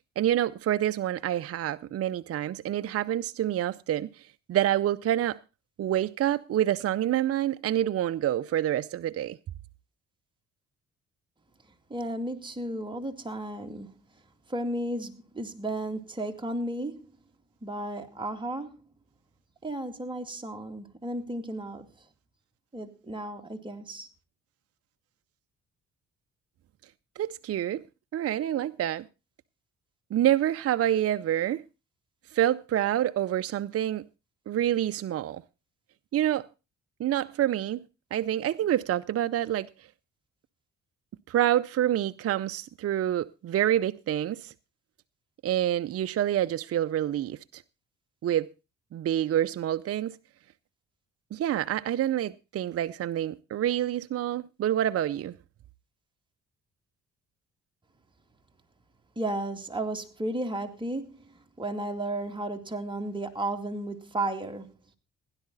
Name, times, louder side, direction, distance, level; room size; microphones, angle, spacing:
voice 1, 0.2-5.4 5.8-9.4 27.2-27.8 28.1-29.0 30.1-31.6 32.3-34.0 34.5-35.4 36.1-36.5 37.0-37.8 38.1-39.7 41.3-44.5 45.4-47.6 48.2-48.5 48.9-50.2 51.3-55.4, right 12 dB, 50° right, 0.6 m, -27 dB
voice 2, 11.9-13.9 14.5-17.1 17.6-18.8 19.6-21.9 22.7-24.1 59.2-64.7, right 1 dB, 15° right, 2.5 m, -34 dB
16.5 x 10.5 x 4.0 m
cardioid pair, 90°, 30 cm